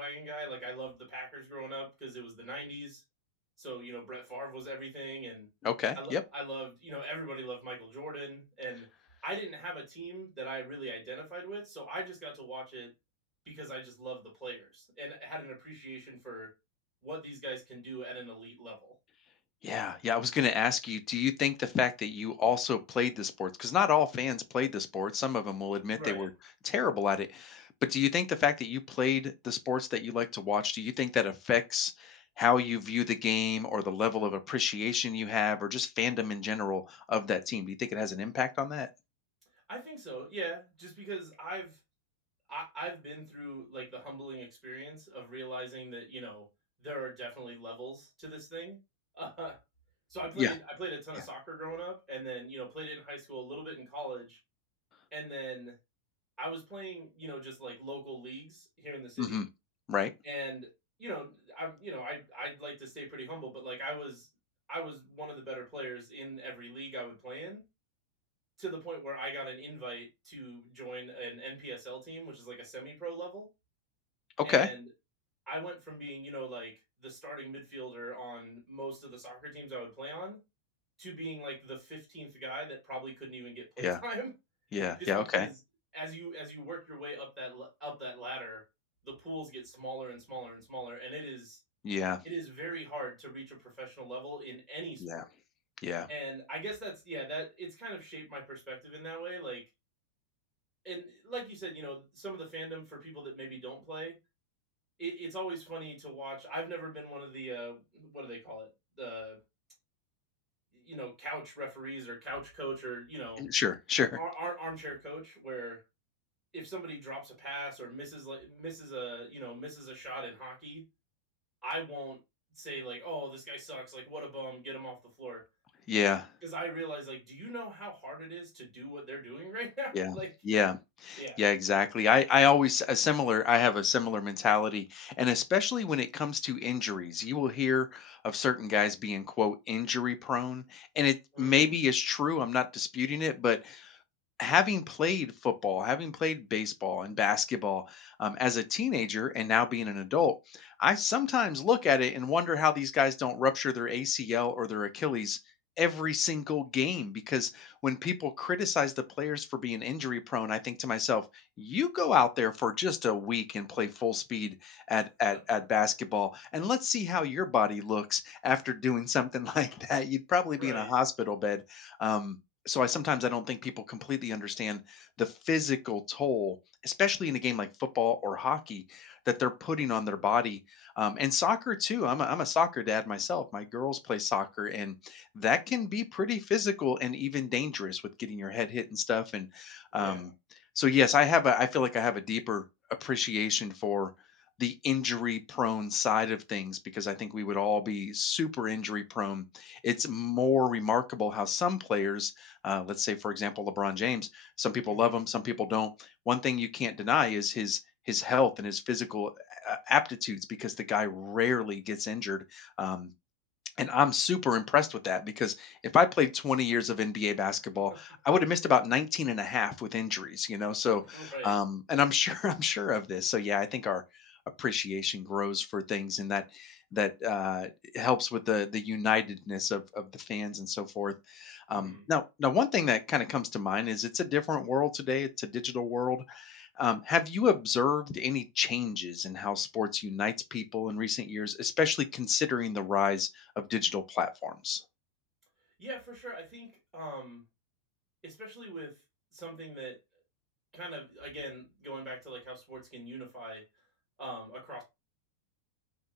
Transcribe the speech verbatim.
bandwagon guy. Like, I loved the Packers growing up because it was the nineties. So, you know, Brett Favre was everything. And okay, I lo- yep. I loved, you know, everybody loved Michael Jordan. And I didn't have a team that I really identified with. So I just got to watch it because I just loved the players and had an appreciation for what these guys can do at an elite level. Yeah, yeah. I was going to ask you, do you think the fact that you also played the sports, because not all fans played the sport, some of them will admit they Right. were terrible at it, but do you think the fact that you played the sports that you like to watch, do you think that affects how you view the game or the level of appreciation you have or just fandom in general of that team? Do you think it has an impact on that? I think so. Yeah. Just because I've, I, I've been through like the humbling experience of realizing that, you know, there are definitely levels to this thing. Uh, so I Yeah, played, I played a ton of yeah. soccer growing up and then, you know, played it in high school, a little bit in college. And then I was playing, you know, just like local leagues here in the hmm city. Right. And, you know, I'm, you know, I, I'd like to stay pretty humble, but like I was, I was one of the better players in every league I would play in, to the point where I got an invite to join an N P S L team, which is like a semi-pro level. Okay. And I went from being, you know, like the starting midfielder on most of the soccer teams I would play on to being like the fifteenth guy that probably couldn't even get play Yeah. time Yeah. just Yeah. Okay. because as you as you work your way up that la- up that ladder, the pools get smaller and smaller and smaller, and it is Yeah. it is very hard to reach a professional level in any Yeah. sport. Yeah. And I guess that's yeah, that it's kind of shaped my perspective in that way. Like, and like you said, you know, some of the fandom for people that maybe don't play, it, it's always funny to watch. I've never been one of the uh, what do they call it? The you know couch referees or couch coach or you know Sure. Sure. ar- ar- armchair coach, where if somebody drops a pass or misses like misses a you know misses a shot in hockey, I won't say like, oh, this guy sucks, like what a bum, get him off the floor. Yeah. Because I realize, like, do you know how hard it is to do what they're doing right now? Yeah. Like, Yeah. yeah, Yeah, exactly. I I always a similar I have a similar mentality, and especially when it comes to injuries, you will hear of certain guys being quote injury prone, and it hmm maybe is true. I'm not disputing it, but having played football, having played baseball and basketball um, as a teenager and now being an adult, I sometimes look at it and wonder how these guys don't rupture their A C L or their Achilles every single game. Because when people criticize the players for being injury prone, I think to myself, you go out there for just a week and play full speed at, at, at basketball, and let's see how your body looks after doing something like that. You'd probably be in a right, hospital bed. Um, so I sometimes I don't think people completely understand the physical toll, especially in a game like football or hockey, that they're putting on their body. Um, and soccer too. I'm a, I'm a soccer dad myself. My girls play soccer, and that can be pretty physical and even dangerous with getting your head hit and stuff. And yeah, um, so yes, I have a. I feel like I have a deeper appreciation for the injury prone side of things, because I think we would all be super injury prone. It's more remarkable how some players, uh, let's say, for example, LeBron James. Some people love hmm him, some people don't. One thing you can't deny is his his health and his physical a- aptitudes, because the guy rarely gets injured. Um, and I'm super impressed with that, because if I played twenty years of N B A basketball, I would have missed about nineteen and a half with injuries, you know? So, right, um, and I'm sure, I'm sure of this. So yeah, I think our appreciation grows for things, and that, that, uh, helps with the, the unitedness of, of the fans and so forth. Um, hmm now, now one thing that kind of comes to mind is it's a different world today. It's a digital world. Um, have you observed any changes in how sports unites people in recent years, especially considering the rise of digital platforms? yeah, for sure. I think, um, especially with something that kind of again going back to like how sports can unify um across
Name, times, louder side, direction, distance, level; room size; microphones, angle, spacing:
voice 1, 0.0-3.0 3.6-5.5 5.9-8.9 9.2-12.9 13.5-16.5 17.0-18.9 25.9-26.3 39.7-41.8 42.5-46.5 46.8-48.8 49.1-49.6 50.1-54.4 55.1-55.8 56.4-59.4 60.2-60.7 61.0-64.3 64.7-67.6 68.6-73.5 74.4-74.8 75.5-76.7 77.0-80.4 81.0-84.3 85.0-85.5 85.9-88.6 89.0-91.6 92.2-95.3 96.1-99.6 100.8-104.2 105.0-108.7 109.0-109.4 110.7-113.4 114.1-115.8 116.5-120.8 121.6-122.2 122.6-125.4 126.4-130.3 131.2-131.4 141.3-141.7 170.6-170.9 189.9-190.3 204.8-205.2 221.1-221.6 231.7-232.1 245.8-247.4 248.2-249.0 249.3-250.0 250.7-253.6 254.2-254.8, right 1 dB, 5° right, 2.0 m, -41 dB
voice 2, 5.6-6.2 19.6-26.3 26.6-38.9 50.4-50.5 59.2-59.5 59.9-60.1 74.5-74.7 83.8-84.0 84.7-85.5 91.8-92.2 95.0-95.2 95.8-96.1 113.4-114.2 125.9-126.3 129.9-130.1 130.4-144.0 144.4-155.4 155.8-161.2 161.6-172.4 172.7-176.6 176.8-190.3 190.8-192.6 193.0-194.1 194.6-207.8 208.1-213.1 213.8-224.0 224.6-244.8, left 7 dB, 20° left, 0.4 m, -29 dB
5.2 x 2.6 x 2.4 m
supercardioid pair, 180°, 0 cm